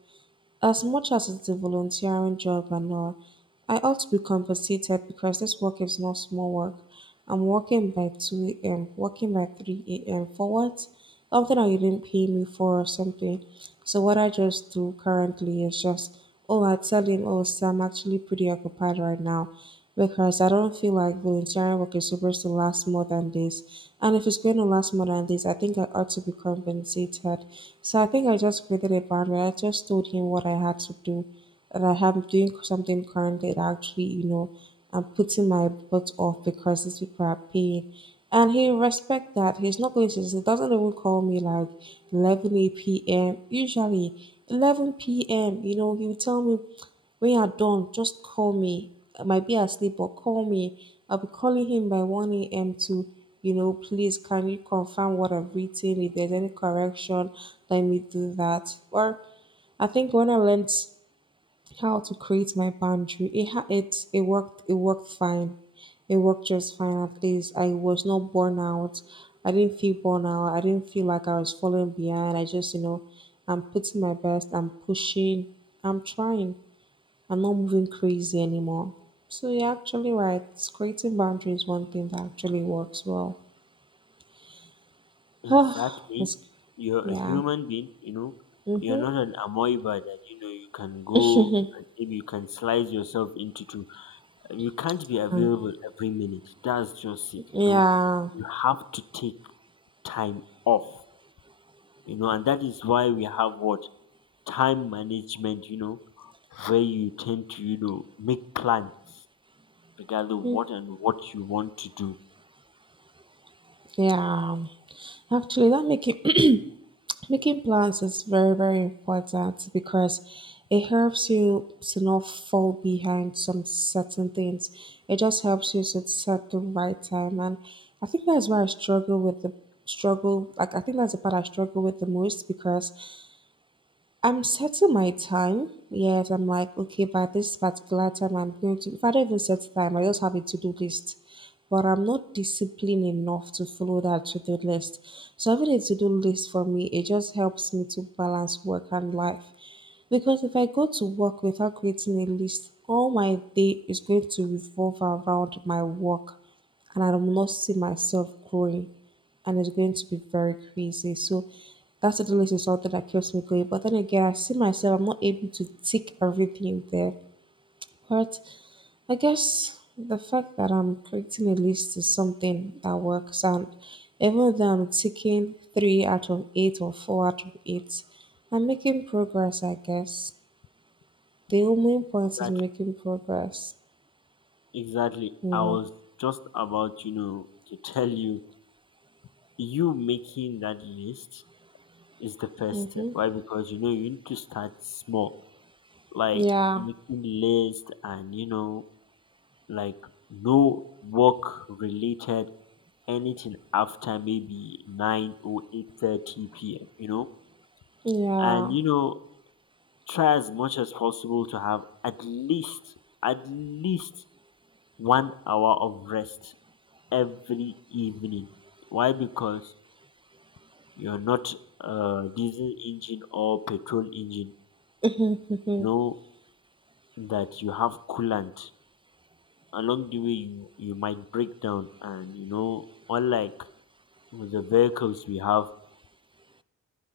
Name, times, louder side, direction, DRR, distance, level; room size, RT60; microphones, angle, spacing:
voice 1, 0.6-3.1 3.7-6.7 7.3-10.7 11.3-13.4 13.9-16.1 16.5-19.5 20.0-31.2 31.7-34.5 34.9-36.3 36.6-37.8 38.3-44.1 44.5-46.6 47.2-48.9 49.2-50.7 51.1-53.0 53.4-59.1 59.8-60.9 61.8-65.5 66.1-73.0 73.5-75.4 75.8-76.5 77.3-78.9 79.3-83.3 85.5-86.3 87.0-87.4 88.7-89.1 91.1-91.7 95.3-95.5 97.5-98.3 110.4-110.6 114.0-114.7 115.0-116.7 117.3-129.5 129.9-133.2 134.2-141.0 141.4-149.7 150.1-152.6 152.9-156.2 156.9-158.9 159.5-161.4 162.0-167.1 168.1-168.5 169.1-177.3 177.7-178.0 178.5-180.3 181.5-183.7 185.4-185.8 192.7-193.1 196.3-196.9 208.0-208.7 225.0-225.9, right 2 dB, 15° right, 15 dB, 0.6 m, -25 dB
voice 2, 85.4-86.3 86.8-88.3 88.8-91.5 92.0-94.2 94.5-97.8 98.3-99.3 100.0-100.4 100.7-101.0 102.1-103.8 104.5-108.9 110.1-112.1 182.4-182.5 184.7-185.9 186.2-188.4 189.6-191.4 192.2-195.3 196.1-196.4 196.8-198.8 199.7-199.9 200.3-202.5 203.1-207.3 208.4-209.1 210.1-212.8 213.2-214.1 215.0-216.5 217.1-218.5 218.9-219.7 221.0-224.5 225.8-226.1 227.2-228.7 229.7-232.8 233.1-233.5 234.3-235.7, left 10 dB, 90° left, 17 dB, 0.6 m, -28 dB
14.0 x 11.0 x 5.3 m, 0.74 s
wide cardioid pair, 90°, 31 cm